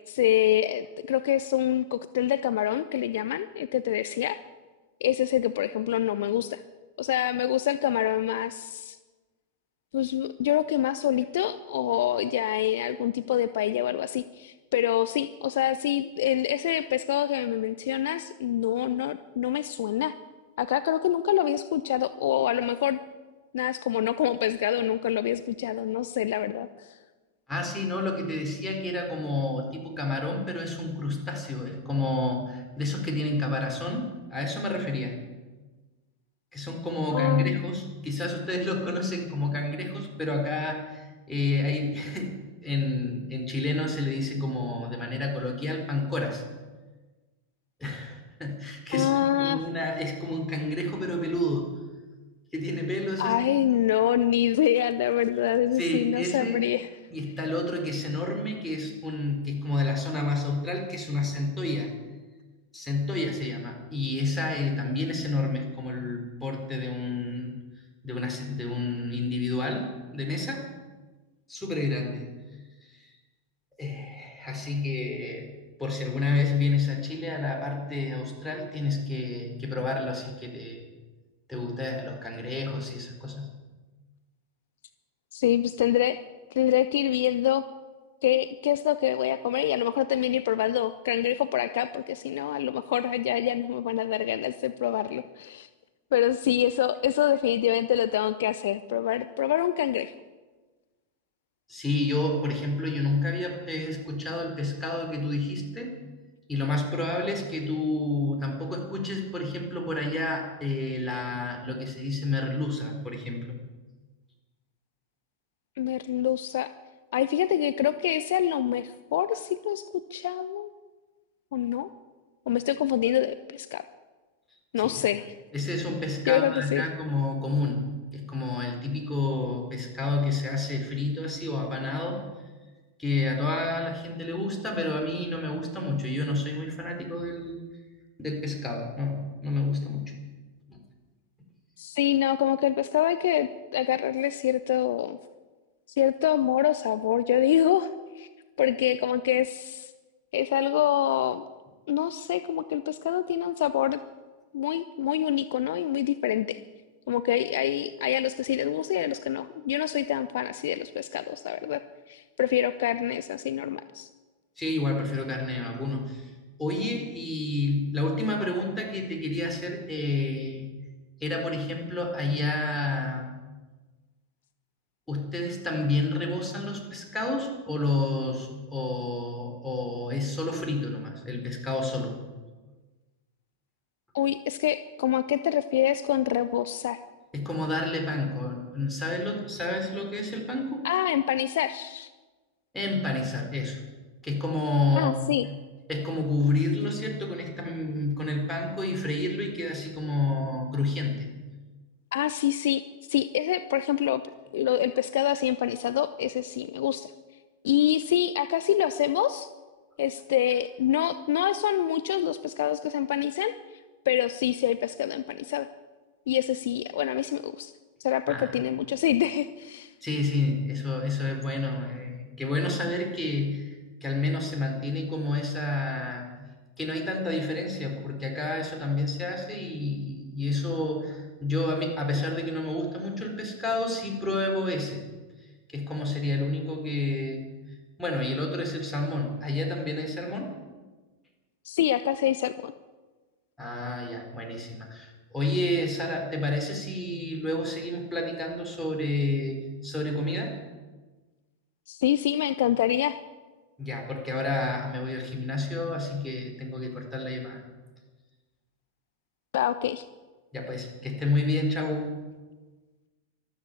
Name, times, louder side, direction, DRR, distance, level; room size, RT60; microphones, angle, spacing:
voice 1, 0.1-4.4 5.0-6.6 7.0-9.0 9.9-20.1 20.6-23.0 23.5-27.0 37.1-37.6 48.9-49.6 53.2-56.9 85.3-86.2 86.5-87.6 88.2-95.7 96.1-100.1 115.8-116.7 117.1-120.7 121.5-121.9 122.5-123.8 124.7-125.3 126.3-126.8 141.8-145.2 146.0-147.9 148.2-148.3 148.6-149.9 150.3-151.4 151.9-154.0 154.5-156.6 157.1-161.8 162.1-164.1 184.1-187.0 190.8-192.1 195.0-195.5 202.1-202.8 203.1-204.2 204.5-207.1 207.6-209.5 210.0-213.6 214.1-215.7 216.3-217.7 218.0-219.9 241.6-242.7 251.9-253.2 259.5-260.0, left 12 dB, 55° left, 14 dB, 0.5 m, -26 dB
voice 2, 27.5-35.2 36.5-46.4 47.8-51.7 52.5-53.3 55.8-56.6 57.1-61.9 62.7-67.6 68.0-70.7 71.5-72.3 72.9-73.1 73.8-75.5 75.8-80.8 81.5-83.5 101.7-106.0 106.5-113.5 124.8-124.9 125.5-132.2 133.0-137.6 138.2-140.1 140.7-140.8 164.6-166.3 166.6-170.7 171.2-173.4 175.1-182.2 187.3-190.8 192.7-193.8 194.2-195.4 195.9-201.3 218.3-218.6 220.0-226.3 226.8-235.0 235.7-237.4 238.0-240.5 243.6-250.6 253.8-257.6 260.5-262.1, left 2 dB, 5° left, 0 dB, 4.2 m, -30 dB
13.0 x 13.0 x 8.3 m, 1.3 s
figure-of-eight pair, 90°, 0 cm